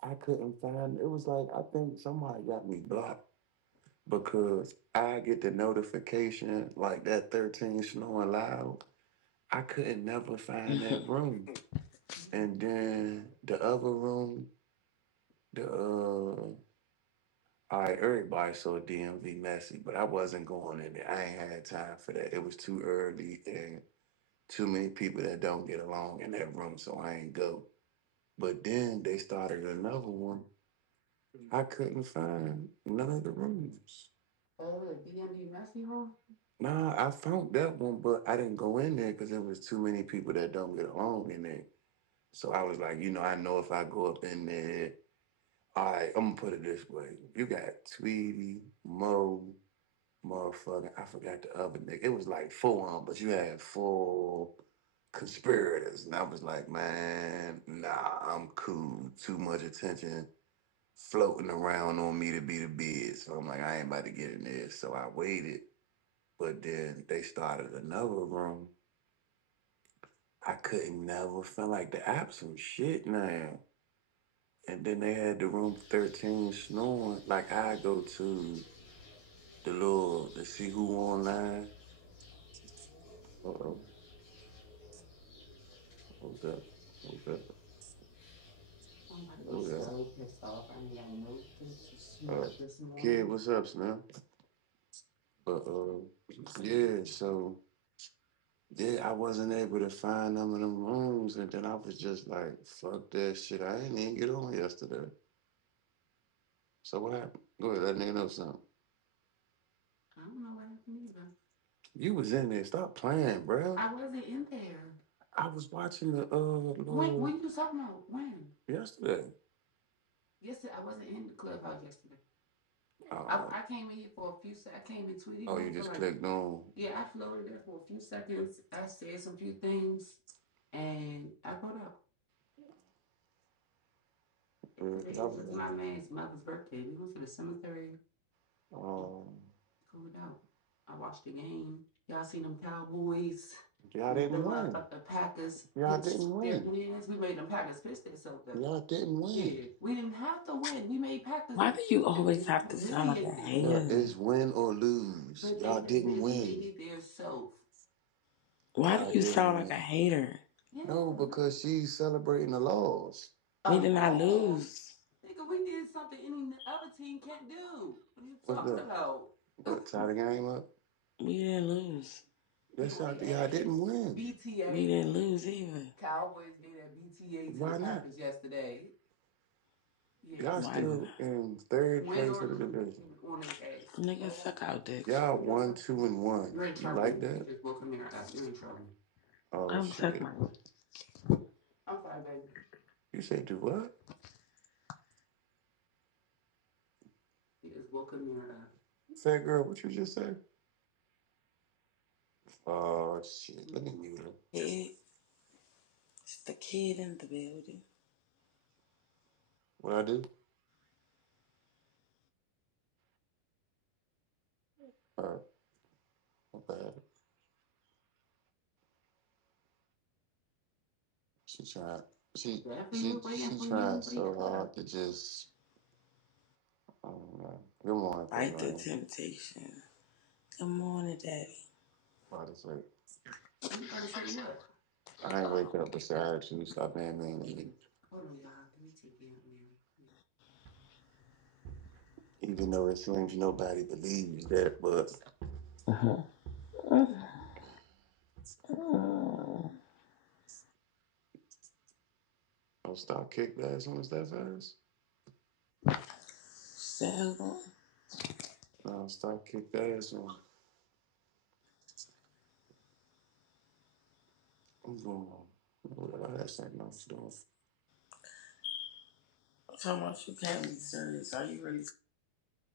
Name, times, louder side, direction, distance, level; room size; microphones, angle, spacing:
voice 1, 0.0-3.2 4.1-8.8 9.5-11.5 12.3-14.5 15.5-16.6 17.7-23.8 24.5-27.6 28.4-30.5 31.3-34.1 36.6-41.6 42.3-44.9 45.8-49.6 50.2-54.5 55.1-60.3 61.0-65.6 66.4-68.7 70.4-73.6 74.6-78.6 79.6-81.7 83.4-83.9 86.2-86.6 87.0-87.5 89.4-89.9 92.3-92.6 93.0-94.2 95.5-97.6 98.0-98.1 98.7-105.1 106.8-107.3 107.6-108.6 112.0-113.8 115.3-117.3 118.7-119.3 123.0-123.3 125.5-126.7 132.6-132.7 134.8-135.6 138.7-139.5 143.9-144.8 145.8-146.7 148.5-149.6 153.6-156.7 158.8-159.7 160.8-163.3 168.4-168.8 169.6-170.7 172.7-174.3 177.5-178.0 180.4-183.1 185.1-187.4 189.5-190.2 193.1-193.9 199.2-200.4 202.5-204.7 209.8-210.3 214.8-214.9 215.2-215.4 216.7-217.0 221.5-222.0 222.4-222.6 222.9-225.5 227.0-228.9 232.3-232.8 233.3-233.4 235.2-237.7 242.4-245.2 247.6-247.8 252.8-254.7 258.8-260.4 264.8-265.5 265.9-267.4, right 12 dB, 85° right, 2.9 m, -35 dB
voice 2, 10.7-11.1 11.5-11.6 12.1-12.3 151.5-154.1 158.8-160.4 163.7-164.9 166.6-166.7 170.0-170.1 171.2-172.2 174.7-175.9 180.6-181.0 183.4-183.6 183.9-185.1 189.7-190.5 190.9-191.4 192.6-192.7 204.5-204.9 206.3-207.8 228.3-229.8 230.6-231.6 233.6-234.5 235.2-235.6 245.9-246.3 246.7-247.8 248.7-249.8 255.8-257.7 258.1-258.5 268.2-269.0 269.7-271.9, left 13 dB, 85° left, 2.5 m, -33 dB
voice 3, 34.6-36.1 89.1-93.3 96.6-97.1 110.2-111.3 113.8-115.0 116.9-118.5 120.4-121.9 123.3-126.0 126.8-130.1 130.7-131.9 134.9-138.0 139.0-139.1 139.9-140.3 140.9-141.8 142.1-143.6 144.1-146.1 146.4-148.6 149.3-152.4 152.7-153.8 155.4-157.5 160.7-161.4 163.6-164.6 165.2-169.2 169.6-169.8 172.8-173.7 174.2-174.9 176.0-178.9 180.2-180.5 182.0-183.8 184.2-184.5 185.3-186.0 186.5-188.9 191.9-192.5 197.6-198.7 203.6-203.8 222.6-224.2 224.5-224.6 233.7-234.6 238.1-239.7 240.0-240.1, equal, 20° left, 2.5 m, -40 dB
sound 1, 75.6-92.6, left 2 dB, 60° left, 4.6 m, -56 dB
sound 2, 240.7-241.1 241.5-242.3 242.6-244.0 244.4-244.9 245.4-246.0 246.5-246.9 247.4-247.9 248.4-248.5, right 7 dB, 65° right, 2.8 m, -49 dB
12.5 x 4.5 x 3.8 m
omnidirectional pair, 4.5 m